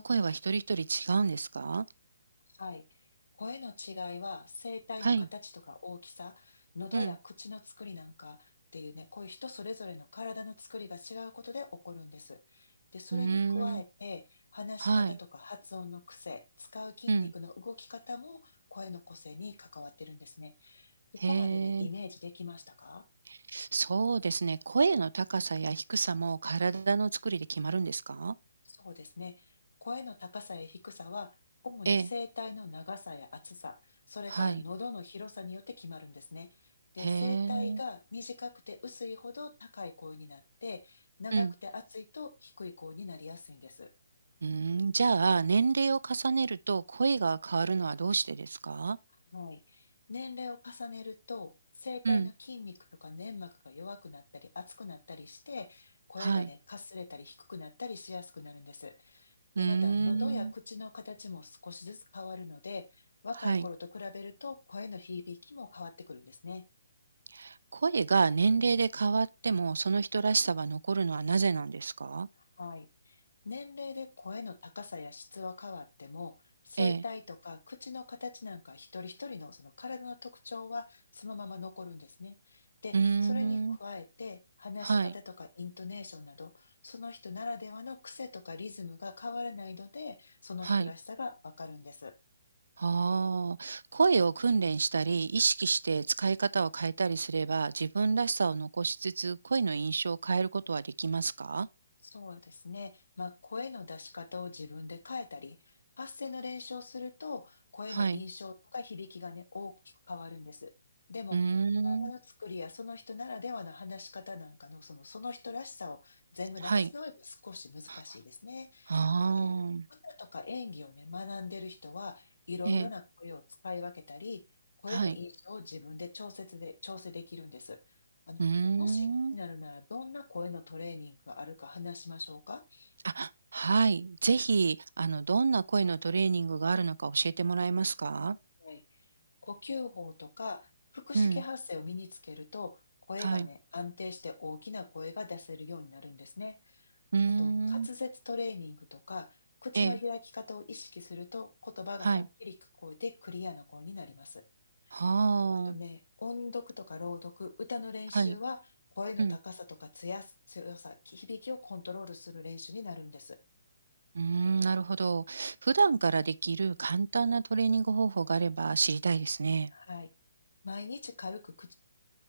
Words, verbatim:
声は一人一人違うんですか？はい。声の違いは声帯のはい。形とか大きさ、喉やうん。口の作りなんかっていうね、こういう人それぞれの体の作りが違うことで起こるんです。で、うーそれに加ん。えて話しはい。方とか発音の癖、使う筋うん。肉の動き方も声の個性に関わってるんですね。こへこまででイえ。メージできましたか？そうですね。声の高さや低さも体の作りで決まるんですか？そうですね。声の高さや低さは主にええ。声帯の長さや厚さ、それからはい。喉の広さによって決まるんですね。へで、声帯え。が短くて薄いほど高い声になって、うん。長くて厚いと低い声になりやすいんです。うーん。じゃあ、年齢を重ねると声が変わるのはどうしてですか？はい。年齢を重ねると、声帯のうん。筋肉とか粘膜が弱くなったり厚くなったりして、声はい。がね、かすれたり低くなったりしやすくなるんです。うーで、また喉やん。口の形も少しずつ変わるので、若はい。い頃と比べると声の響きも変わってくるんですね。声が年齢で変わっても、その人らしさは残るのはなぜなんですか？はい。年齢で声の高さや質は変わっても、声ええ。帯とか口の形なんか一人一人のその体の特徴はそのまま残るんですね。うーで、それにん。加えて話しはい。方とかイントネーションなど、その人ならではの癖とかリズムが変わらないので、そのはい。人らしさがわかるんです。ああ、声を訓練したり、意識して使い方を変えたりすれば、自分らしさを残しつつ、声の印象を変えることはできますか？そうですね。まあ、声の出し方を自分で変えたり、発声の練習をすると、声のはい。印象とか響きがね、大きく変わるんです。でうーも、ん。体の作りやその人ならではの話し方なんかの、その、その人らしさを全部出はい。すのは少し難しいですね。で、ああ、歌とか演技をね、学んでる人はいろいろええ、な声を使い分けたり、声のはい。印象を自分で調節で、調整できるんです。あの、うーもし気にん。なるなら、どんな声のトレーニングがあるか話しましょうか。あ、はい。ぜひ、あの、どんな声のトレーニングがあるのか教えてもらえますか？はい。呼吸法とか腹式うん。発声を身につけると、声はい。がね、安定して大きな声が出せるようになるんですね。うーあと、ん。滑舌トレーニングとか、口のええ、開き方を意識すると、言葉がはい。はっきり聞こえてクリアな声になります。あとはあ、ね、音読とか朗読、歌の練はい。習は、声のうん。高さとか強さ、強さ、響きをコントロールする練習になるんです。うーん、なるほど。普段からできる簡単なトレーニング方法があれば知りたいですね。はい。毎日軽く口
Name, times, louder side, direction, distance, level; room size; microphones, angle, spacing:
voice 1, 0.0-1.8 5.0-5.3 6.9-7.2 13.1-13.8 14.8-15.2 17.1-17.3 21.2-21.9 23.3-28.3 31.9-32.1 34.3-34.6 37.0-37.8 41.3-41.5 44.4-49.0 52.1-52.3 56.2-56.5 59.6-60.5 63.4-63.7 67.3-72.3 76.8-77.0 82.9-83.8 84.8-85.1 90.6-90.9 92.8-101.7 107.9-108.2 111.3-112.1 116.6-116.9 117.9-118.0 118.9-119.9 122.7-122.9 124.9-125.2 128.4-129.4 133.0-138.4 141.1-141.4 143.2-143.5 147.1-147.9 149.8-150.0 152.0-152.3 154.9-155.8 158.1-158.4 159.2-159.4 164.1-169.7, right 4 dB, 60° right, 0.3 m, -28 dB
voice 2, 3.4-20.9 21.3-23.0 28.6-29.5 29.8-31.3 31.6-33.8 34.1-36.5 36.9-43.9 49.3-66.6 72.6-73.2 73.4-76.3 76.6-83.0 83.2-92.1 102.1-105.6 106.0-110.7 111.1-111.4 111.8-118.9 119.4-119.5 119.9-124.4 124.8-127.8 128.3-128.4 128.8-132.9 138.6-138.8 139.4-142.8 143.1-146.8 147.4-152.5 152.8-154.4 155.6-158.6 159.0-163.4 169.7-170.1 170.6-171.7, left 4 dB, 60° left, 1.0 m, -42 dB
7.2 x 5.4 x 3.1 m
figure-of-eight pair, 135°, 0 cm